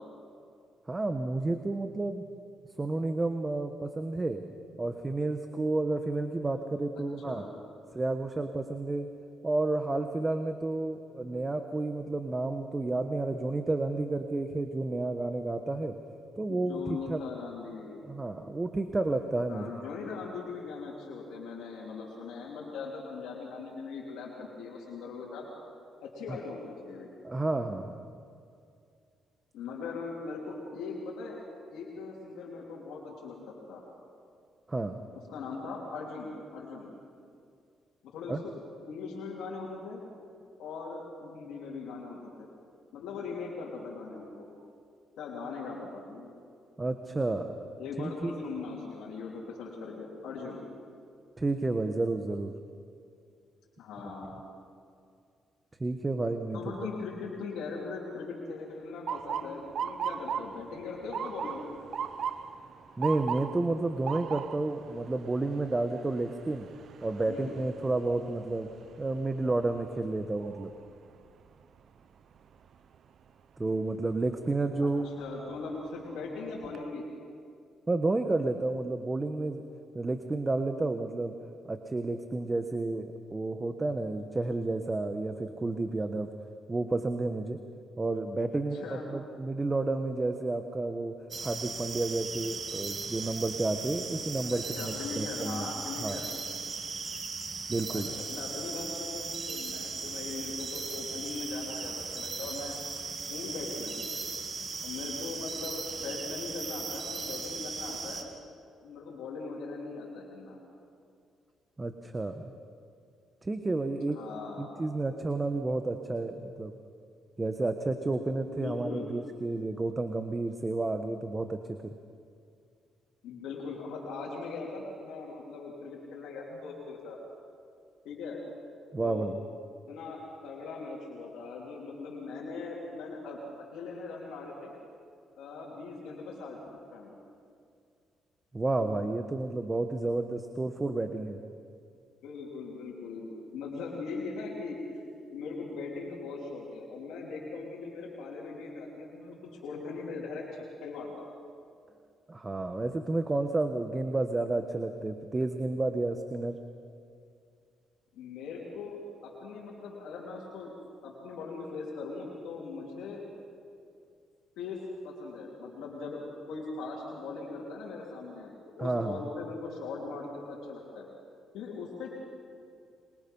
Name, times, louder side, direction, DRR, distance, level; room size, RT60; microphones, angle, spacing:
voice 1, 0.9-2.2 2.8-4.4 4.8-7.5 7.9-9.1 9.4-16.0 16.4-17.2 18.0-19.7 26.3-26.4 27.2-28.0 34.7-35.0 38.3-38.4 46.8-47.6 48.0-48.4 51.4-52.5 55.8-56.7 63.0-66.7 67.0-68.7 69.0-70.7 73.6-75.1 77.9-79.6 79.9-81.3 81.6-86.3 86.7-87.6 88.0-91.1 91.4-95.7 96.0-96.2 97.7-98.1 111.8-112.5 113.4-114.2 114.6-116.8 117.4-121.9 128.9-129.4 138.5-141.4 152.3-156.6 168.8-169.2, right 2 dB, 20° right, 7 dB, 1.2 m, -31 dB
voice 2, 7.0-7.5 16.5-18.0 19.5-25.5 26.0-27.1 29.5-31.4 31.7-33.8 35.3-36.9 38.0-38.4 38.8-40.0 40.6-42.5 42.9-44.5 45.2-46.3 47.8-50.6 53.8-54.4 56.5-62.0 67.3-67.5 74.8-77.1 88.7-89.2 94.5-96.3 97.9-102.8 103.3-104.0 104.8-108.2 108.8-110.6 114.1-114.7 118.5-119.1 123.2-127.2 128.0-128.4 129.0-129.3 129.9-133.4 133.7-134.7 135.4-136.6 136.9-137.1 142.2-144.8 145.3-151.3 158.1-160.7 161.0-163.2 164.6-164.8 165.0-166.2 166.5-171.1 171.5-172.1, left 4 dB, 90° left, -4 dB, 3.5 m, -40 dB
Motor vehicle (road) / Siren, 59.1-71.0 71.4-71.9 72.6-72.9 74.8-75.1 75.6-75.7 76.1-76.8, right 7 dB, 60° right, 0.9 m, -39 dB
sound 1, 91.3-108.2, right 4 dB, 45° right, 2.5 m, -37 dB
26.0 x 23.0 x 5.6 m, 2.3 s
cardioid pair, 90°, 0 cm